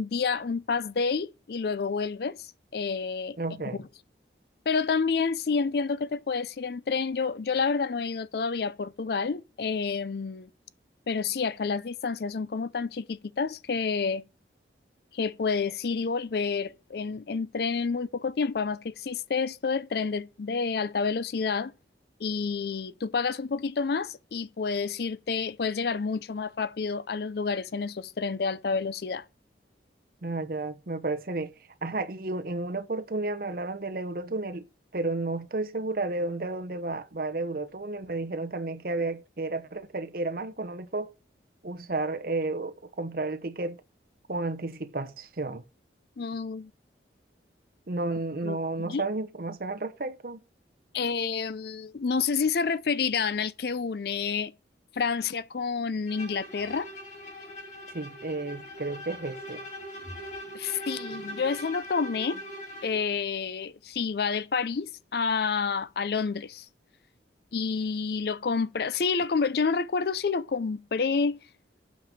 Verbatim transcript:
día, un pass day y luego vuelves. Eh, Ok. pero también sí entiendo que te puedes ir en tren. Yo, yo la verdad no he ido todavía a Portugal, em, pero sí, acá las distancias son como tan chiquititas que, que puedes ir y volver en, en tren en muy poco tiempo. Además que existe esto del tren de, de alta velocidad y tú pagas un poquito más y puedes irte, puedes llegar mucho más rápido a los lugares en esos tren de alta velocidad. Ah, ya, me parece bien. Ajá, y un- en una oportunidad me hablaron del Eurotúnel, pero no estoy segura de dónde a dónde va, va el Eurotúnel. Me dijeron también que había, que era prefer- era más económico usar eh, o o comprar el ticket con anticipación. Mm, No, no, no ok. sabes información al respecto. Eh, no sé si se referirán al que une Francia con Inglaterra. Sí, eh, creo que es ese. Sí, yo ese lo tomé. Eh, sí, va de París a, a Londres. Y lo compra, sí, lo compré. Yo no recuerdo si lo compré.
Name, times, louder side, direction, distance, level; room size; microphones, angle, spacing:
voice 1, 0.0-3.4 4.7-10.5 11.1-14.2 15.1-21.7 22.2-29.2 46.2-46.7 48.4-48.6 48.8-49.0 50.9-54.5 54.9-56.9 60.5-62.4 62.8-66.7 67.5-71.4, left 5 dB, 55° left, 0.4 m, -29 dB
voice 2, 3.4-3.8 30.2-31.5 31.8-34.7 34.9-41.1 41.6-43.8 44.3-45.6 47.9-50.4 57.9-59.6, right 2 dB, 50° right, 0.8 m, -32 dB
Bowed string instrument, 56.1-63.0, equal, 40° left, 2.1 m, -41 dB
8.4 x 5.3 x 5.9 m
head